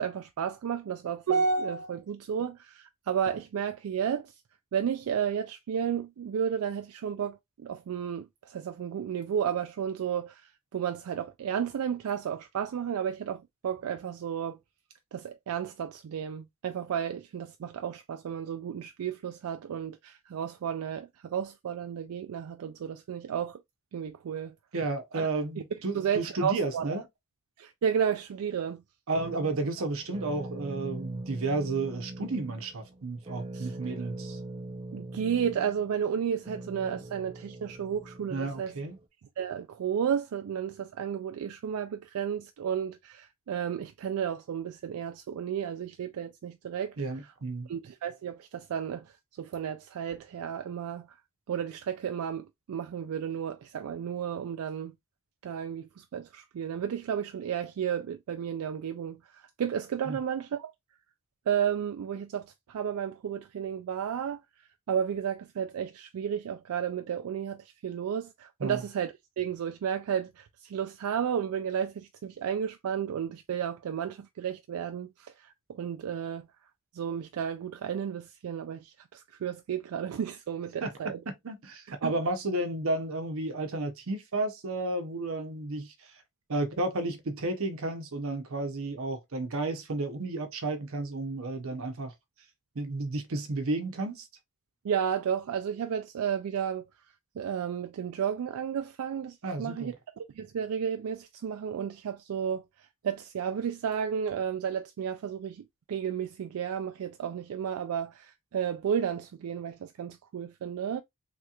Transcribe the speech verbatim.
einfach Spaß gemacht und das war voll, äh, voll gut so. Aber ich merke jetzt, wenn ich äh, jetzt spielen würde, dann hätte ich schon Bock auf einem, das heißt auf einem guten Niveau, aber schon so, wo man es halt auch ernster nimmt. Klar, es soll auch Spaß machen, aber ich hätte auch Bock, einfach so das ernster zu nehmen. Einfach weil ich finde, das macht auch Spaß, wenn man so einen guten Spielfluss hat und herausfordernde, herausfordernde Gegner hat und so. Das finde ich auch irgendwie cool. Ja, äh, du, du studierst, ne? Ja, genau, ich studiere. Aber, aber da gibt es doch bestimmt auch äh, diverse Studienmannschaften, auch mit Mädels. Geht, also meine Uni ist halt so eine, ist eine technische Hochschule, das ja, okay. heißt sehr groß und dann ist das Angebot eh schon mal begrenzt und ähm, ich pendel auch so ein bisschen eher zur Uni, also ich lebe da jetzt nicht direkt ja. mhm. und ich weiß nicht, ob ich das dann so von der Zeit her immer oder die Strecke immer machen würde, nur, ich sag mal, nur um dann da irgendwie Fußball zu spielen. Dann würde ich, glaube ich, schon eher hier bei mir in der Umgebung. Gibt, es gibt auch eine Mannschaft, ähm, wo ich jetzt auch ein paar Mal beim Probetraining war, aber wie gesagt, das wäre jetzt echt schwierig, auch gerade mit der Uni hatte ich viel los und mhm. das ist halt deswegen so, ich merke halt, dass ich Lust habe und bin gleichzeitig ziemlich eingespannt und ich will ja auch der Mannschaft gerecht werden und äh, so mich da gut rein investieren, aber ich habe das Gefühl, es geht gerade nicht so mit der Zeit. Aber machst du denn dann irgendwie alternativ was, äh, wo du dann dich äh, körperlich betätigen kannst und dann quasi auch deinen Geist von der Uni abschalten kannst, um äh, dann einfach dich ein bisschen bewegen kannst? Ja, doch. Also ich habe jetzt äh, wieder äh, mit dem Joggen angefangen. Das ah, mache ich jetzt, jetzt wieder regelmäßig zu machen und ich habe so letztes Jahr, würde ich sagen, ähm, seit letztem Jahr versuche ich regelmäßiger, mache ich jetzt auch nicht immer, aber äh, bouldern zu gehen, weil ich das ganz cool finde.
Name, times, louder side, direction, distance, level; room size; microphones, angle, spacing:
voice 1, 0.0-4.3 4.7-14.6 15.1-23.6 23.9-24.5 25.2-25.3 25.9-27.0 27.6-28.8 33.5-33.7 34.9-38.7 39.4-46.9 47.7-49.1 49.4-51.1 51.5-54.9 55.4-60.7 61.5-64.4 64.9-76.5 76.9-81.2 82.0-82.1 94.8-96.8 97.4-102.6 103.0-111.0, right 8 dB, 85° right, 0.3 m, -32 dB
voice 2, 24.7-27.0 29.1-34.4 38.3-39.0 47.0-47.7 60.1-60.2 68.6-68.8 80.8-80.9 81.3-85.9 86.5-92.1 92.8-94.3 99.4-99.9, right 2 dB, 65° right, 0.8 m, -32 dB
sound 1, 29.1-39.0, right 2 dB, 25° right, 0.6 m, -42 dB
3.3 x 2.9 x 2.3 m
head